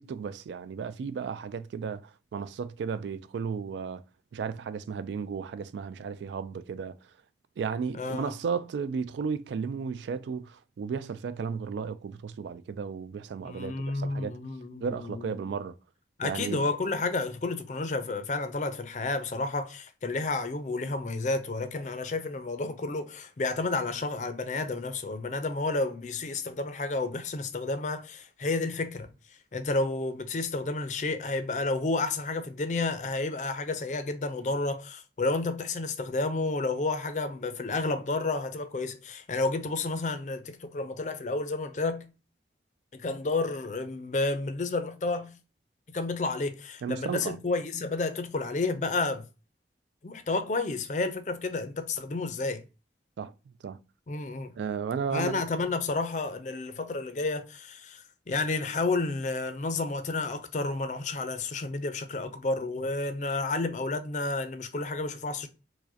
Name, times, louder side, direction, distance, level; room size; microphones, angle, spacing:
voice 1, 0.0-4.0 4.3-6.9 7.6-14.4 14.8-15.8 16.2-16.6 46.8-47.4 53.2-53.3 53.6-53.8 54.6-55.4, right 6 dB, 85° right, 0.3 m, -34 dB
voice 2, 8.0-8.3 13.4-15.3 16.2-29.1 29.5-42.1 42.9-45.3 45.9-49.2 50.0-52.6 54.1-54.5 55.1-65.5, left 3 dB, 40° left, 0.4 m, -31 dB
4.6 x 2.1 x 2.7 m
head